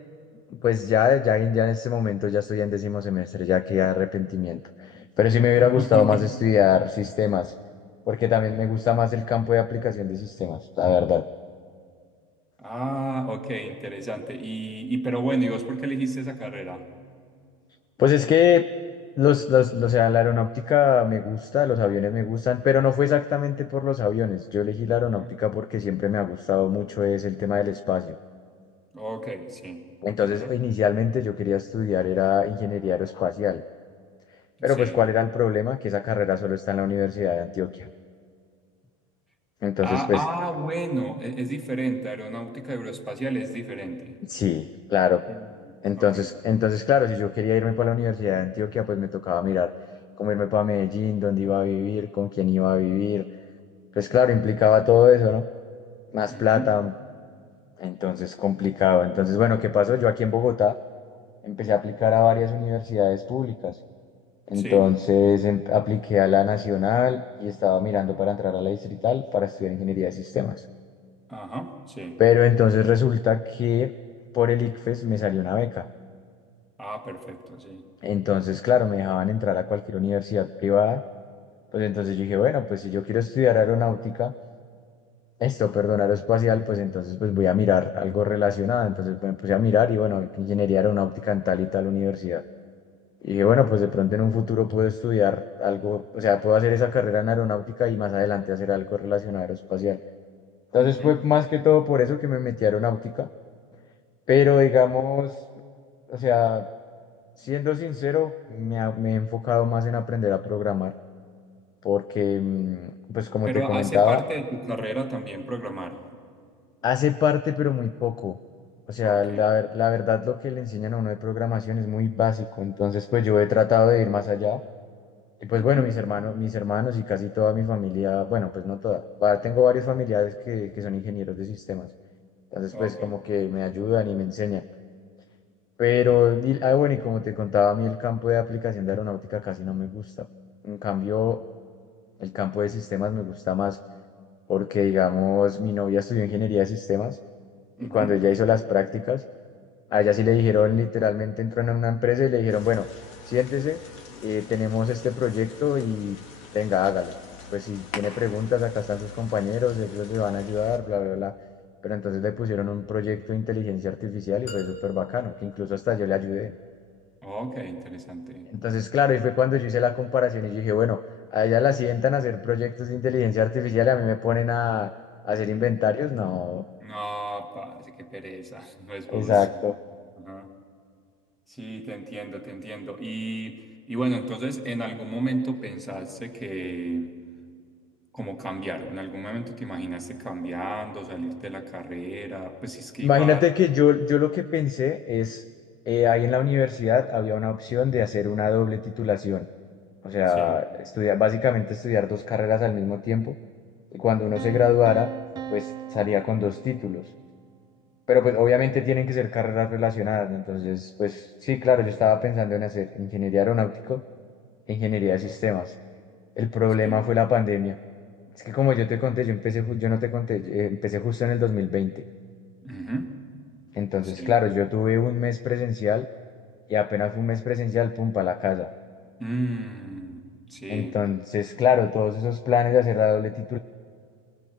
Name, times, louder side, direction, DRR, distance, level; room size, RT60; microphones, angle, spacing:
voice 1, 0.5-7.5 8.1-11.3 18.0-18.6 19.2-28.2 30.0-33.6 34.6-37.9 39.6-40.2 44.3-45.2 45.8-49.7 50.2-53.2 54.0-55.4 56.1-56.9 57.8-60.8 61.4-63.8 64.5-70.6 72.2-73.9 74.3-75.9 78.0-81.0 81.7-84.3 85.4-92.4 93.2-100.0 100.7-103.3 104.3-105.4 106.1-106.7 107.4-110.9 111.8-114.2 116.8-118.4 118.9-124.6 125.4-131.9 132.5-134.6 135.8-140.1 140.6-141.4 142.2-143.8 144.5-147.2 147.9-149.2 149.9-152.9 153.3-153.8 154.2-156.2 156.5-157.1 157.5-161.3 161.8-166.5 168.5-171.0 171.3-174.9 175.2-176.6 179.1-179.8 193.0-195.4 195.9-199.5 200.0-203.4 203.9-205.1 205.5-207.1 208.1-214.0 214.7-215.7 216.4-217.8 218.4-222.0 223.7-226.1 226.7-228.7 230.7-233.6, left 9 dB, 25° left, 13 dB, 0.4 m, -23 dB
voice 2, 5.6-6.3 12.6-16.8 25.2-25.3 28.9-29.9 30.3-30.5 34.8-35.0 39.8-44.1 45.9-46.3 56.3-56.7 64.5-64.9 71.3-72.2 76.8-77.8 100.8-101.1 113.5-116.0 119.0-119.4 125.5-125.9 132.7-133.1 147.8-148.1 167.2-168.5 176.8-179.4 180.2-180.5 181.5-183.6 183.9-187.1 188.1-193.5 200.3-200.6 204.5-204.6 216.8-217.0 222.6-223.1 224.2-224.3 229.2-231.0, right 1 dB, ahead, 4 dB, 1.8 m, -32 dB
sound 1, 152.5-160.8, left 5 dB, 65° left, 2.4 m, -43 dB
sound 2, 164.5-166.5, right 1 dB, 40° left, 2.1 m, -43 dB
sound 3, 204.4-207.3, right 10 dB, 25° right, 0.6 m, -38 dB
24.0 x 19.5 x 6.2 m, 2.2 s
supercardioid pair, 135°, 18 cm